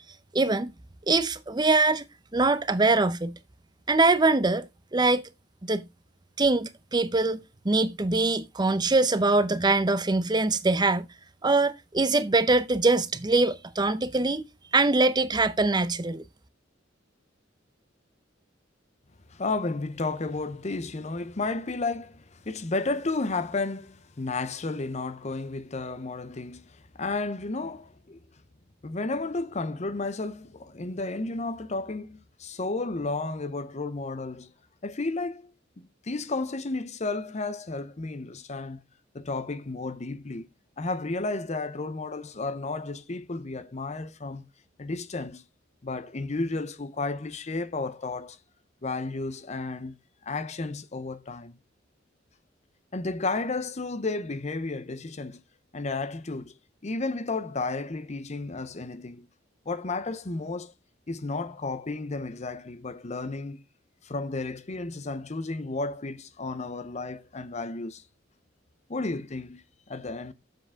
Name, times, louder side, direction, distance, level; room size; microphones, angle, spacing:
voice 1, 0.3-0.7 1.1-2.0 2.3-3.3 3.9-4.7 4.9-5.3 5.6-5.8 6.4-11.1 11.4-14.4 14.7-16.2, right 3 dB, 20° right, 0.7 m, -23 dB
voice 2, 19.3-28.2 28.8-34.5 34.8-35.5 36.0-38.8 39.1-40.5 40.8-44.5 44.8-45.4 45.8-48.4 48.8-50.0 50.2-51.6 52.9-55.4 55.7-59.3 59.7-60.7 61.1-63.6 64.0-68.0 68.9-70.3, left 3 dB, 35° left, 0.7 m, -32 dB
7.5 x 7.3 x 3.6 m
head